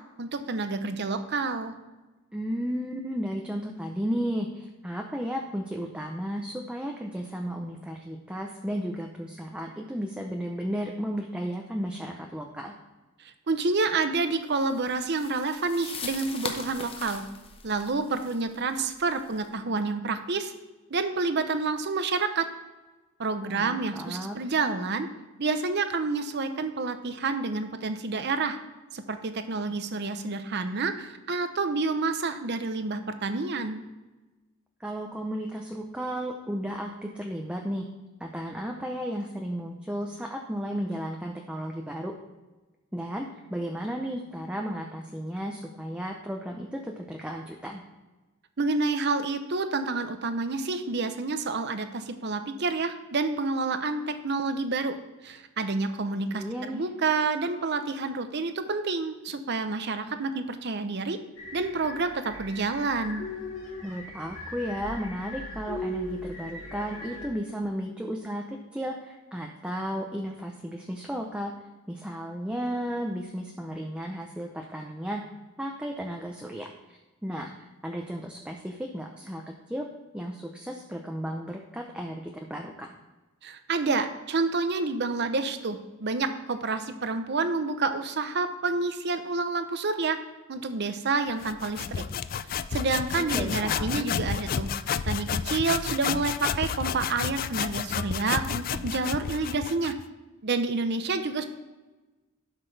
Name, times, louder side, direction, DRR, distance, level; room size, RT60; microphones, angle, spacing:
voice 1, 0.2-1.8 13.5-17.3 17.6-20.5 20.9-22.5 23.2-25.1 25.4-28.6 28.9-33.8 48.6-55.0 55.2-56.4 56.7-61.2 61.5-63.3 83.4-90.2 90.5-92.0 92.5-94.7 95.0-100.0 100.4-101.5, right 3 dB, 55° right, 9 dB, 0.7 m, -29 dB
voice 2, 2.3-12.7 23.4-24.4 34.8-37.9 38.2-42.1 42.9-47.8 56.3-56.9 63.8-71.5 71.9-75.2 75.6-79.9 80.1-82.9 93.2-94.0, equal, 5° right, 1 dB, 0.6 m, -34 dB
sound 1, 14.6-19.5, left 4 dB, 30° left, 0.8 m, -40 dB
sound 2, 61.3-67.2, left 1 dB, 70° left, 2.8 m, -39 dB
sound 3, 91.4-100.0, left 7 dB, 45° left, 0.3 m, -31 dB
12.0 x 6.0 x 3.3 m, 1.2 s
head